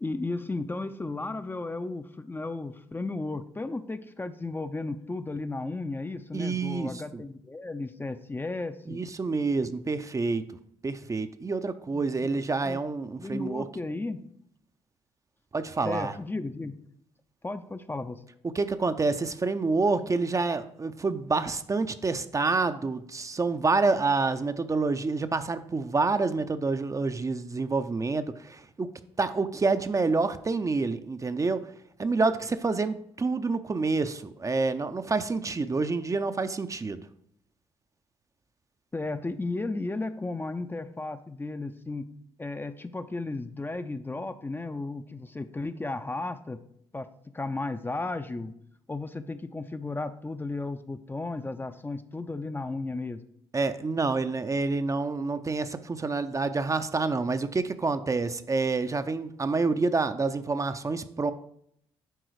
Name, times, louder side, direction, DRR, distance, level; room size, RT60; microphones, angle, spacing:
voice 1, 0.0-9.0 11.9-12.4 12.6-12.8 13.2-14.2 15.8-16.8 17.4-18.2 38.9-42.1 42.4-46.6 46.9-47.1 47.3-48.5 48.9-53.2, left 2 dB, 15° left, 9 dB, 0.5 m, -34 dB
voice 2, 6.3-7.2 8.9-10.4 10.8-13.7 15.5-16.1 18.5-28.9 29.2-31.7 32.0-37.0 53.5-61.3, right 3 dB, 25° right, 10 dB, 0.5 m, -28 dB
9.0 x 3.9 x 4.8 m, 0.70 s
hypercardioid pair, 50°, 13 cm